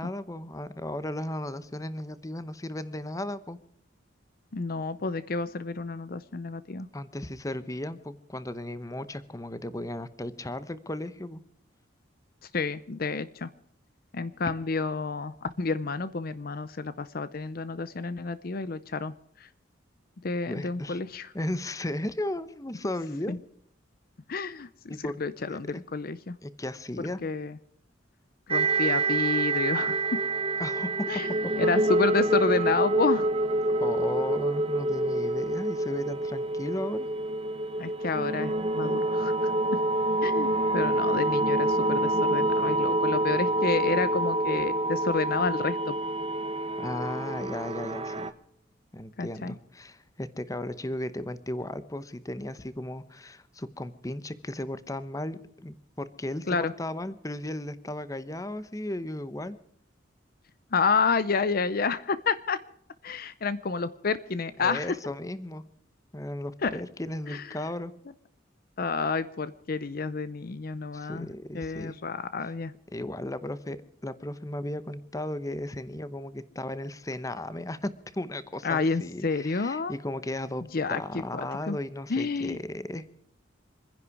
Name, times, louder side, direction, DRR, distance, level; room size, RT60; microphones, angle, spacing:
voice 1, 0.0-3.6 6.9-11.4 14.5-14.6 20.5-21.0 21.3-23.4 24.9-25.2 25.5-25.8 26.4-27.2 30.6-31.1 33.7-37.1 46.8-48.3 48.9-59.6 64.6-65.6 66.1-67.9 70.9-71.9 72.9-80.6 80.9-83.0, left 1 dB, 15° left, 14 dB, 0.9 m, -35 dB
voice 2, 4.5-6.9 12.5-13.5 14.1-19.5 20.2-21.3 23.3-23.4 24.3-26.4 27.2-27.6 28.5-30.0 31.1-31.3 31.6-33.3 37.8-39.5 40.2-45.9 49.2-49.5 56.5-56.7 60.7-62.6 63.0-64.9 66.6-66.8 67.3-67.4 68.8-71.3 71.5-72.7 78.6-79.9 80.7-81.0 81.3-81.8 82.1-82.6, left 4 dB, 50° left, 14 dB, 0.6 m, -29 dB
sound 1, 28.5-48.3, right 1 dB, 30° right, 0.9 m, -27 dB
26.0 x 10.5 x 4.8 m, 0.68 s
head